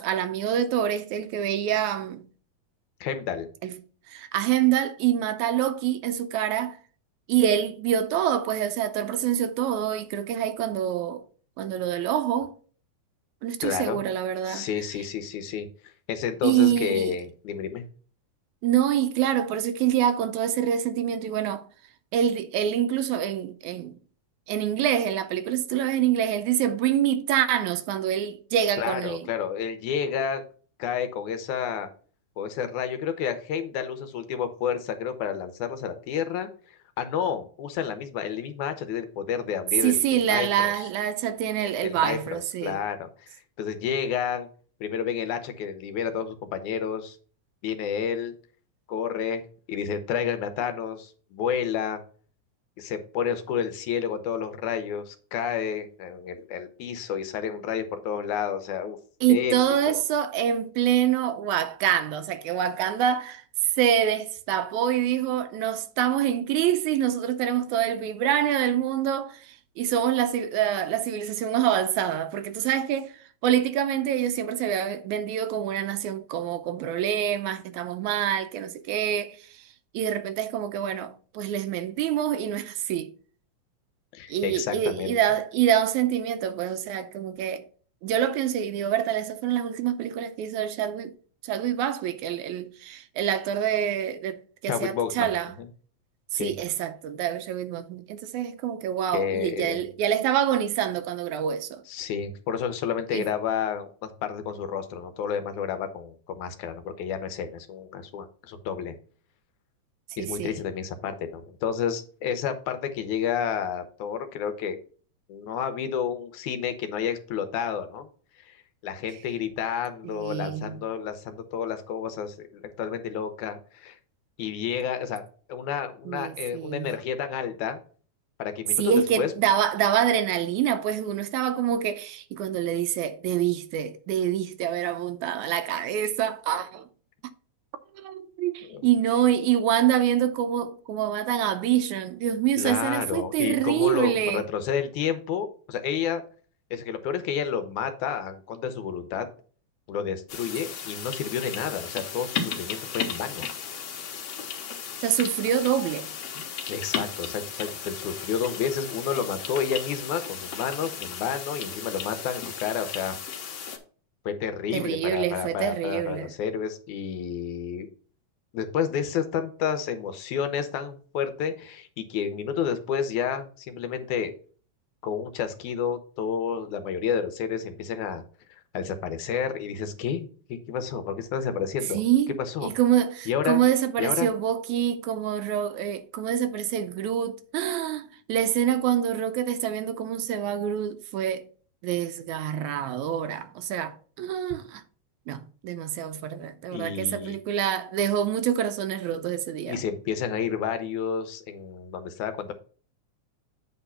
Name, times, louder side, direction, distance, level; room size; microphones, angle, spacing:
voice 1, 0.0-2.2 3.6-3.8 4.1-6.8 7.3-11.2 11.6-12.5 13.4-14.7 16.4-17.1 18.6-21.6 22.1-23.9 24.5-29.2 39.8-42.8 59.2-63.4 63.8-73.1 73.4-79.4 79.9-83.1 84.3-87.7 88.0-91.1 91.4-95.5 96.4-101.8 103.1-103.3 110.2-110.6 120.0-120.8 126.1-126.9 128.8-136.9 137.9-144.4 155.0-156.1 164.7-166.3 181.9-191.5 191.8-194.8 195.3-199.8, right 10 dB, 85° right, 2.0 m, -26 dB
voice 2, 3.0-3.5 13.6-14.0 14.4-17.9 28.8-30.4 30.8-31.9 32.4-40.9 41.6-44.5 44.8-47.2 47.6-48.4 48.9-52.0 52.8-59.0 59.3-59.5 59.9-60.0 84.1-85.1 94.7-95.7 96.3-96.5 99.1-99.9 101.9-109.0 110.2-114.8 115.3-118.1 118.4-118.6 118.8-124.0 124.4-125.2 125.5-127.8 128.4-129.3 138.6-138.8 142.6-146.2 146.7-149.3 149.9-153.5 156.7-163.2 164.3-167.9 168.5-174.3 175.0-178.2 178.7-182.0 182.4-182.7 183.3-183.6 184.0-184.3 196.7-197.4 199.7-202.5, left 8 dB, 85° left, 2.4 m, -30 dB
sound 1, 150.3-163.8, left 7 dB, 65° left, 2.2 m, -35 dB
8.4 x 3.6 x 5.5 m
omnidirectional pair, 3.4 m